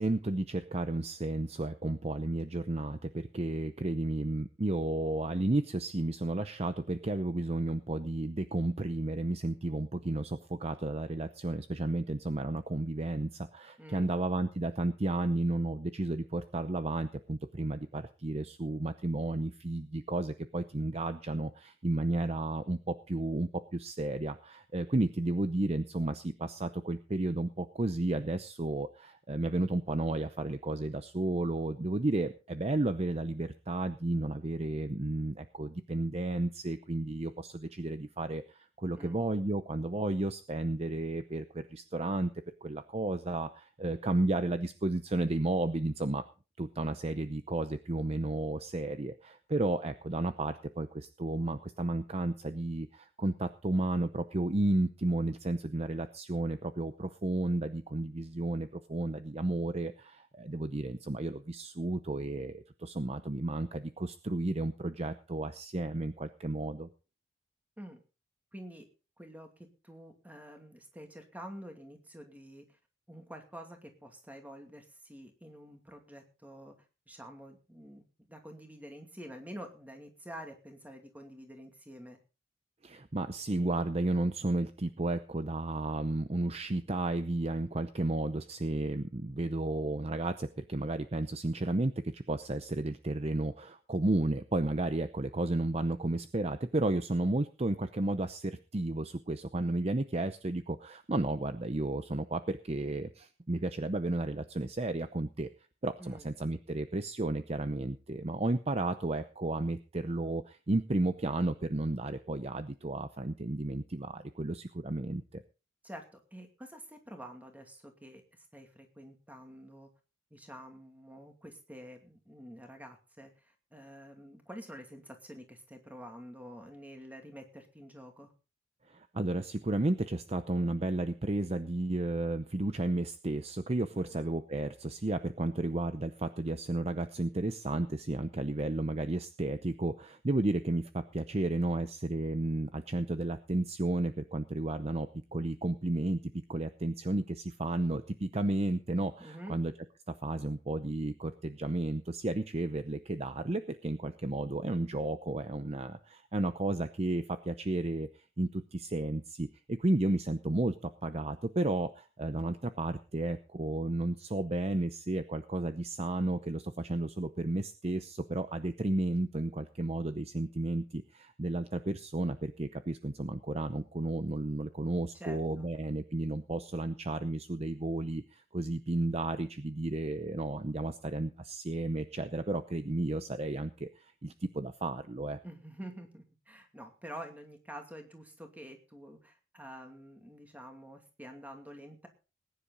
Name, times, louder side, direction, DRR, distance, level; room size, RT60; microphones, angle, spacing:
voice 1, 0.0-42.3 42.6-46.3 46.6-66.9 82.8-105.5 105.8-115.4 128.9-146.2 146.5-149.7 150.2-158.1 158.4-185.4, right 2 dB, 30° right, 11 dB, 0.7 m, -32 dB
voice 2, 13.8-14.1 38.9-39.2 67.8-68.0 68.5-68.9 69.2-69.5 69.8-72.8 73.1-76.7 77.1-78.0 78.3-82.2 106.0-106.3 115.8-119.9 120.3-128.3 133.9-134.2 149.2-149.6 175.1-175.7 185.4-192.1, equal, 10° right, 4 dB, 2.5 m, -48 dB
20.0 x 10.0 x 4.0 m, 0.33 s
head